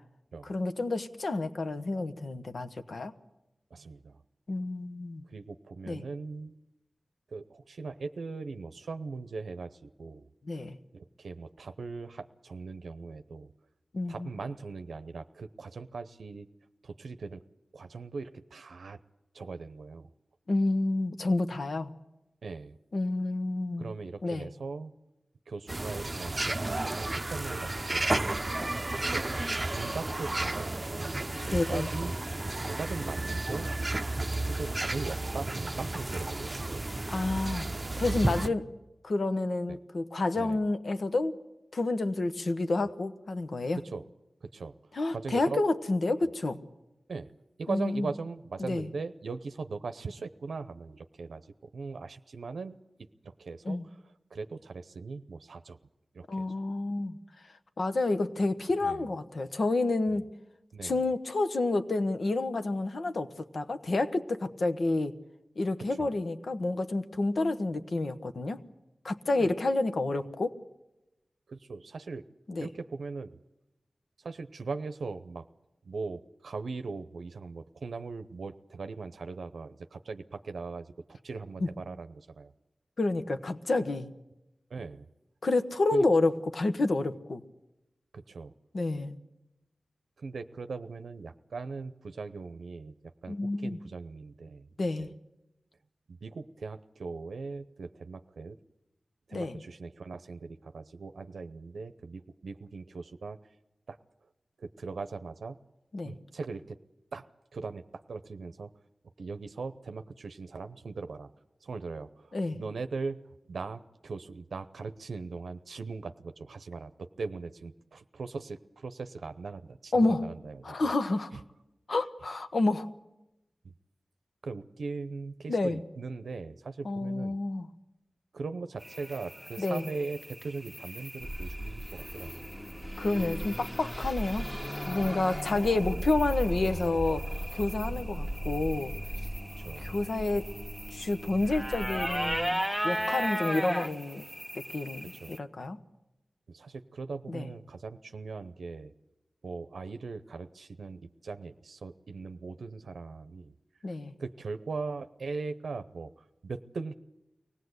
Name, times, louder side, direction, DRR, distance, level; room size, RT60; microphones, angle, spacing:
voice 1, 0.4-3.1 4.5-5.2 5.9-6.0 10.5-10.8 13.9-14.3 20.5-21.9 22.9-23.9 24.2-24.5 31.5-31.9 37.1-37.7 38.0-38.6 39.0-41.3 41.7-43.8 44.9-46.6 47.7-48.1 48.6-48.9 53.6-53.8 56.3-57.2 57.8-60.3 60.8-65.1 65.5-68.6 69.0-70.5 72.5-72.7 81.6-81.7 83.0-84.1 85.4-87.4 88.7-89.2 93.3-93.8 94.8-95.1 99.3-99.5 105.9-106.2 112.3-112.6 119.9-120.3 120.6-121.4 121.9-122.9 125.5-125.8 126.8-127.7 129.6-129.8 133.0-134.5 134.8-137.2 137.5-138.9 139.8-140.5 140.9-144.2 144.5-145.8 147.3-147.5 153.8-154.1, left 2 dB, 70° left, 10 dB, 1.2 m, -29 dB
voice 2, 3.7-4.2 5.3-6.6 7.3-10.3 10.9-13.5 14.1-16.5 16.8-17.4 17.7-19.0 19.3-20.1 22.4-22.8 23.8-24.9 25.5-28.1 29.1-29.2 29.7-32.2 32.6-33.7 34.1-36.8 38.2-38.5 39.7-39.8 40.3-40.6 43.8-44.0 44.4-44.7 45.1-45.6 47.1-47.3 47.6-52.8 53.2-53.8 54.3-55.8 56.1-56.5 58.8-59.1 60.1-60.2 60.7-61.0 65.9-66.1 69.4-69.5 71.5-72.2 72.6-73.4 74.2-75.4 75.8-82.5 84.7-85.1 85.9-86.0 88.1-88.5 90.2-92.9 93.2-94.7 95.0-95.1 96.1-98.6 99.3-103.4 103.9-104.0 104.6-105.6 106.0-106.8 107.1-107.2 107.5-107.8 108.1-108.7 109.2-111.3 111.6-113.2 113.5-120.9 121.3-121.4 123.6-123.7 124.4-127.4 128.3-132.8 135.9-136.0 137.7-138.1 139.6-139.9 145.1-145.4 146.5-148.9 149.4-153.6 154.2-156.9, right 4 dB, 90° right, 9 dB, 0.7 m, -40 dB
sound 1, 25.7-38.5, right 2 dB, 35° right, 0.8 m, -32 dB
sound 2, 128.8-145.4, equal, ahead, 0.8 m, -38 dB
Car passing by / Accelerating revving vroom, 131.2-142.4, equal, 20° left, 2.1 m, -37 dB
24.0 x 17.5 x 8.1 m, 0.96 s
cardioid pair, 50°, 0 cm